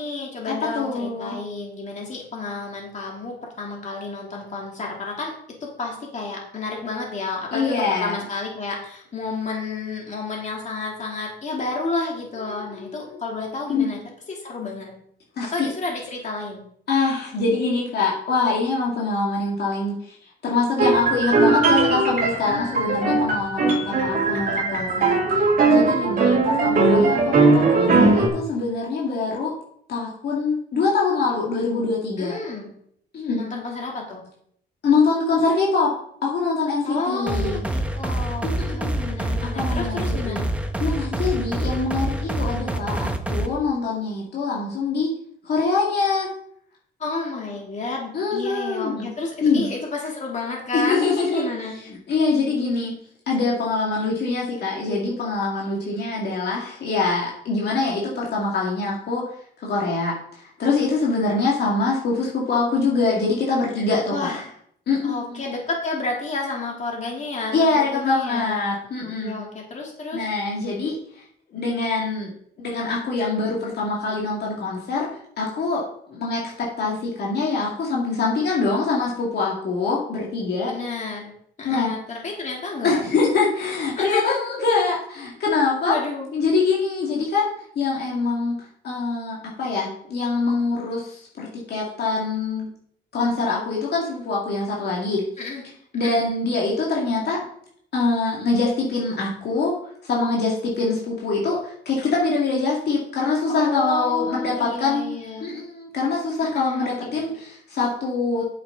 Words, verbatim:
Nih, coba Apa dong tuh? ceritain gimana sih pengalaman kamu pertama kali nonton konser? Karena kan itu pasti kayak menarik banget ya, apalagi untuk Iya. pertama sekali kayak momen momen yang sangat-sangat ya barulah gitu loh. Nah itu kalau boleh tahu gimana? Mmm, Kan pasti seru banget. Atau pasti. justru ada cerita lain? Ah, jadi gini, Kak, wah ini emang pengalaman yang paling termasuk yang aku ingat banget ya, Kak, sampai sekarang sebenarnya pengalaman pertama aku nonton konser. Jadi gini, pertama kali aku nonton konser itu sebenarnya baru tahun dua tahun lalu, dua ribu dua puluh tiga. Hmm, Mhm, nonton konser apa tuh? nonton konser K-pop, aku nonton N C T. Oh, K-pop. Oke oke, menarik menarik. Terus terus Nah gimana? nah jadi yang menarik itu adalah aku nontonnya itu langsung di Koreanya. Oh my God, iya iya, oke. Mhm. Terus itu ih, itu pasti seru banget kan? Terus gimana? Iya, jadi gini, ada pengalaman lucunya sih, Kak. Jadi pengalaman lucunya adalah, ya gimana ya, itu pertama kalinya aku ke Korea. Terus itu sebenarnya sama sepupu-sepupu aku juga, jadi kita bertiga tuh, Wah, Kak. oke Mhm. deket ya berarti ya sama keluarganya ya, Iya, deket sepupunya ya? banget, Oke mhm. oke, terus terus? Nah, jadi dengan dengan aku yang baru pertama kali nonton konser, aku mengekspektasikannya ya aku samping-sampingan dong sama sepupu aku, bertiga. Bener, Nah, heeh, tapi ternyata enggak? ternyata enggak. Kenapa? Waduh, Jadi gini, jadi kan yang emang, eee, apa ya, yang mengurus pertiketan konser aku itu kan sepupu aku yang satu lagi. mhm mhm. Dan dia itu ternyata, eee, ngejastipin aku sama ngejastipin sepupu itu kayak kita beda-beda jastip, karena susah kalau Oh, iya mendapatkan iya. mhm, karena susah kalau Mhm, ngerti ngedapetin ngerti. satu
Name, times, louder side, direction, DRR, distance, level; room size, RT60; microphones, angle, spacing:
voice 1, 0.0-5.3 5.6-14.0 14.3-14.9 15.5-16.6 22.5-23.0 23.9-25.1 32.2-32.7 33.4-34.2 36.8-40.5 47.0-51.7 64.1-64.4 65.0-68.7 69.0-70.3 80.7-81.3 81.6-83.0 84.0-84.4 85.8-86.3 95.4-95.6 96.0-96.2 103.5-105.5 106.4-107.2, left 3 dB, 40° left, -1 dB, 3.0 m, -31 dB
voice 2, 0.7-1.4 7.5-8.2 12.8-13.2 13.7-13.9 15.4-15.7 16.9-20.2 20.4-29.5 29.9-32.4 33.1-33.4 34.8-35.9 36.2-37.6 38.4-40.4 40.8-45.1 45.4-46.3 48.1-49.1 49.4-49.7 50.7-51.5 51.9-52.9 53.3-59.3 59.6-64.1 64.9-65.4 67.5-69.4 70.1-71.2 71.5-72.3 72.6-75.1 75.4-75.8 76.1-80.7 81.6-81.9 82.8-86.0 86.3-88.6 88.8-92.7 93.1-95.2 95.9-97.4 97.9-99.8 100.0-105.1 105.4-108.4, left 4 dB, 65° left, -3 dB, 2.3 m, -24 dB
sound 1, 20.8-28.3, right 3 dB, 50° right, 2.5 m, -19 dB
sound 2, 37.3-43.5, right 1 dB, 5° right, 0.9 m, -26 dB
8.9 x 7.1 x 3.9 m, 0.66 s
cardioid pair, 105°, 18 cm